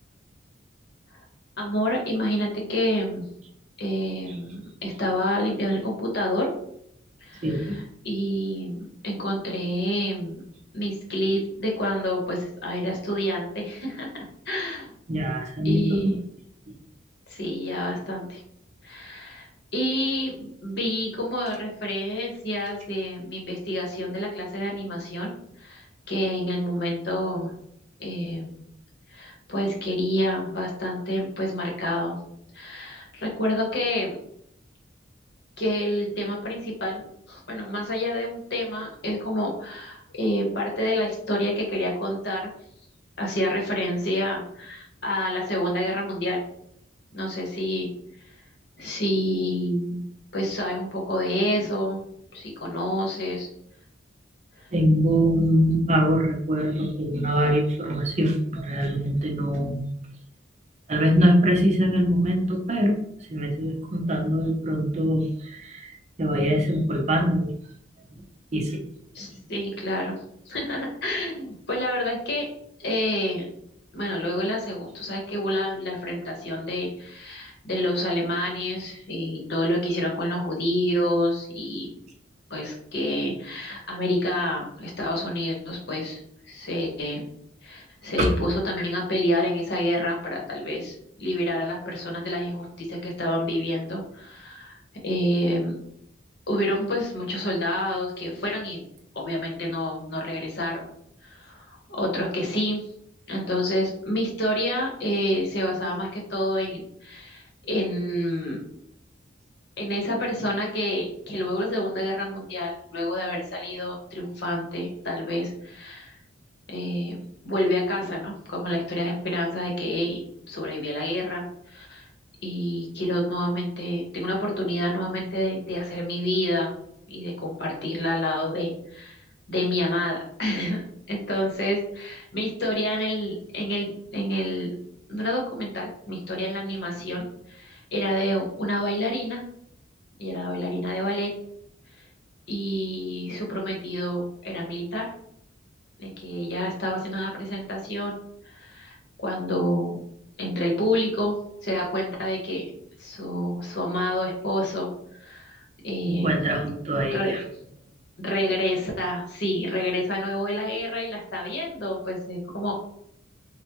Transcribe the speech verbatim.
Amor, imagínate que eh, estaba limpiando el computador Sí. y encontré mis clips de cuando pues era estudiante Ya hace añitos. y sí, ya bastante. Y vi como referencias de mi investigación de la clase de animación que en el momento eh, pues quería bastante pues marcado. Recuerdo que que el tema principal, bueno, más allá de un tema, es como eh, parte de la historia que quería contar, hacía referencia a la Segunda Guerra Mundial. No sé si, si pues sabes un poco de eso, si conoces. Tengo un vago recuerdo de una vaga información. Realmente no, tal vez no es precisa en el momento, pero si me sigues contando de pronto te vaya desempolvando. Y sí, Sí, claro. Pues la verdad es que, eh, bueno, luego la segunda, tú sabes que hubo la, la enfrentación de, de los alemanes y todo lo que hicieron con los judíos y pues que América, Estados Unidos, pues se, eh, se dispuso también a pelear en esa guerra para tal vez liberar a las personas de las injusticias que estaban viviendo. Eh, Hubieron pues muchos soldados que fueron y obviamente no, no regresaron, otros que sí. Entonces mi historia eh, se basaba más que todo en, en, en esa persona que, que luego de la Segunda Guerra Mundial, luego de haber salido triunfante, tal vez, eh, vuelve a casa, ¿no? Como la historia de esperanza de que hey, sobreviví a la guerra y quiero nuevamente, tengo una oportunidad nuevamente de, de hacer mi vida y de compartirla al lado de, de mi amada. Entonces, mi historia en el, en el, en el, no era documental, mi historia en la animación era de una bailarina, y era bailarina de ballet, y su prometido era militar, de que ella estaba haciendo una presentación cuando entre el público se da cuenta de que su, su amado esposo eh, encuentra junto a ella. re- regresa, sí, regresa luego de la guerra y la está viendo, pues es como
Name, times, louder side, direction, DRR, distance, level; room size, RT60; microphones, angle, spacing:
voice 1, 1.6-3.3 3.8-6.5 7.2-10.4 10.7-14.1 14.5-14.9 15.6-16.2 17.3-18.4 18.8-19.5 19.7-25.3 25.6-27.5 28.0-28.5 29.1-32.2 32.5-34.2 35.6-42.5 43.2-46.4 47.1-47.9 48.8-50.0 50.3-52.0 52.3-53.5 54.6-54.7 69.1-70.1 70.5-72.5 72.8-73.5 73.9-81.9 82.5-86.2 86.5-87.2 87.6-94.8 95.0-95.7 96.5-98.8 99.1-100.8 101.2-102.8 103.3-108.6 109.8-116.1 116.7-117.2 117.4-122.1 122.4-126.7 127.1-129.2 129.5-134.7 135.1-139.4 140.2-141.3 142.5-145.1 146.0-148.2 148.4-150.0 150.4-151.3 151.6-152.7 153.0-154.9 155.2-156.4 157.1-157.4 158.2-162.7, equal, 55° left, -1 dB, 0.9 m, -28 dB
voice 2, 7.4-7.8 15.1-16.1 16.7-16.8 54.7-59.8 60.9-67.5 68.5-68.8 88.2-88.3 156.1-157.4, equal, 35° right, 2 dB, 0.5 m, -23 dB
3.4 x 2.2 x 2.9 m, 0.70 s
head